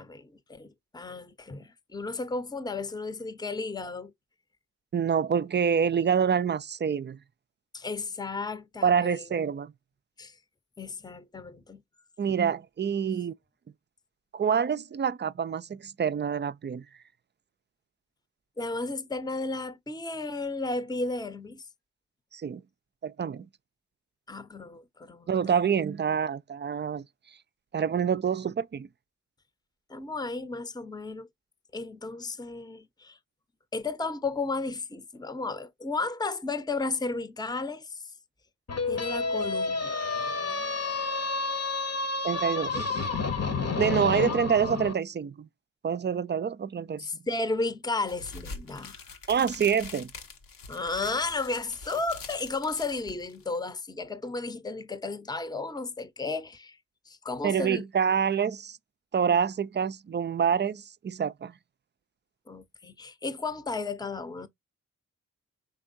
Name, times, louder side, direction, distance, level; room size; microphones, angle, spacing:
voice 1, 0.0-4.1 7.7-9.3 10.2-10.3 10.8-11.8 18.6-21.6 24.3-25.6 29.9-31.3 31.7-33.2 33.7-38.0 38.9-40.0 42.7-43.2 47.0-49.2 50.7-56.8 57.1-57.8 62.5-64.5, left 3 dB, 10° left, 0.7 m, -34 dB
voice 2, 4.9-7.2 8.8-9.7 12.2-13.3 14.3-16.8 22.3-22.6 23.0-23.5 25.3-27.0 27.7-28.9 42.2-43.1 43.8-45.5 45.8-47.1 49.3-50.1 57.4-58.8 59.1-61.5, right 7 dB, 35° right, 0.4 m, -27 dB
sound 1, 38.7-44.9, left 3 dB, 45° left, 0.9 m, -30 dB
sound 2, 48.1-53.6, left 4 dB, 80° left, 1.1 m, -44 dB
5.3 x 3.4 x 2.6 m
supercardioid pair, 45°, 33 cm